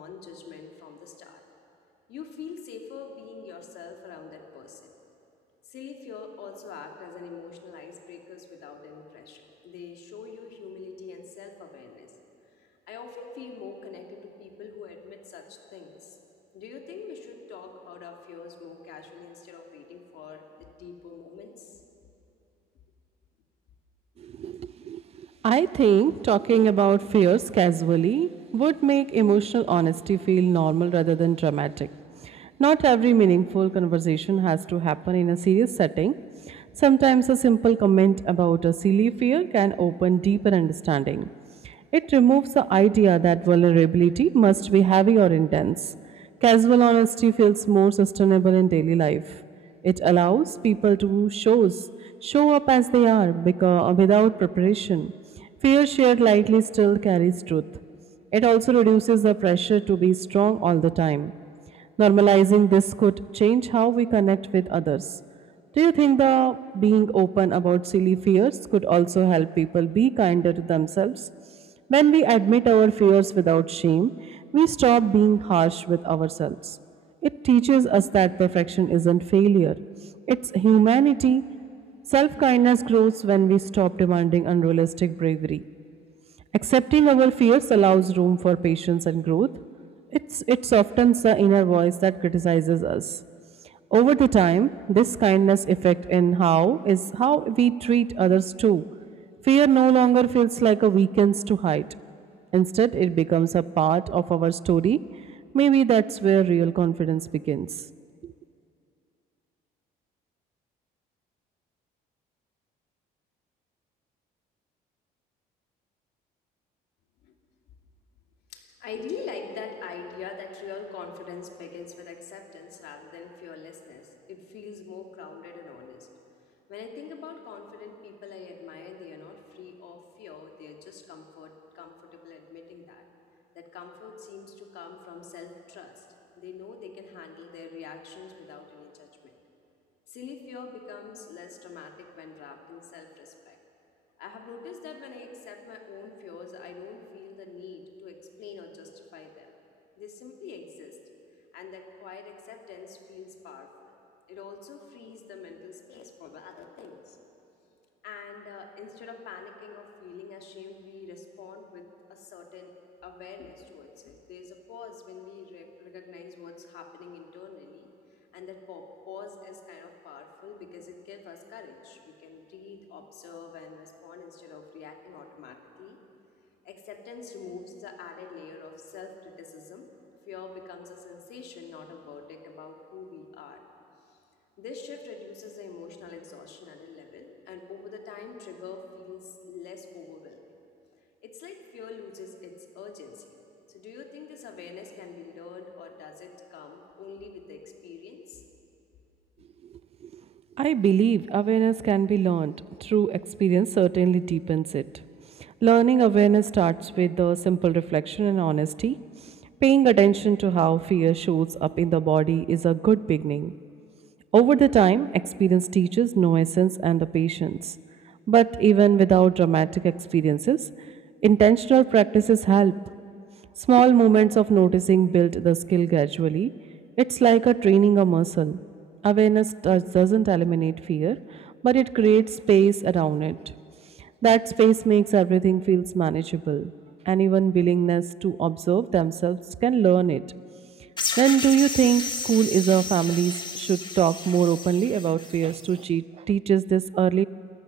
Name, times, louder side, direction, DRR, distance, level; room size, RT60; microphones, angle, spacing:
voice 1, 0.0-1.4 2.1-4.9 5.7-12.1 12.6-16.2 16.5-21.8 25.4-25.5 117.2-117.3 118.5-126.1 126.7-133.0 133.5-136.1 136.4-139.4 140.1-143.6 144.2-149.5 150.0-150.9 151.5-154.0 154.3-157.2 158.0-162.7 163.0-167.9 168.3-176.0 176.6-179.9 180.2-183.6 184.1-184.2 184.6-190.5 191.2-193.3 193.7-198.4, left 6 dB, 75° left, 3 dB, 2.5 m, -44 dB
voice 2, 24.2-25.0 25.4-31.9 32.2-36.1 36.5-41.2 41.6-45.8 46.4-49.2 49.8-51.7 52.2-55.1 55.6-57.6 58.3-61.3 62.0-65.0 65.8-71.1 71.9-74.1 74.5-76.8 77.2-79.8 80.3-81.4 82.1-85.6 86.6-89.5 90.1-93.0 93.9-98.8 99.4-101.8 102.5-105.0 105.5-107.7 108.2-108.3 200.6-202.5 202.8-204.8 205.6-208.9 209.6-213.5 214.3-217.7 218.3-220.6 221.2-222.7 223.7-226.5 227.0-228.6 229.0-231.2 231.6-233.4 234.2-236.7 237.1-240.2 241.2-247.2, right 9 dB, 35° right, 18 dB, 0.4 m, -20 dB
sound 1, 241.0-245.7, left 4 dB, 25° left, 1.2 m, -32 dB
29.5 x 13.5 x 6.8 m, 2.8 s
cardioid pair, 110°, 17 cm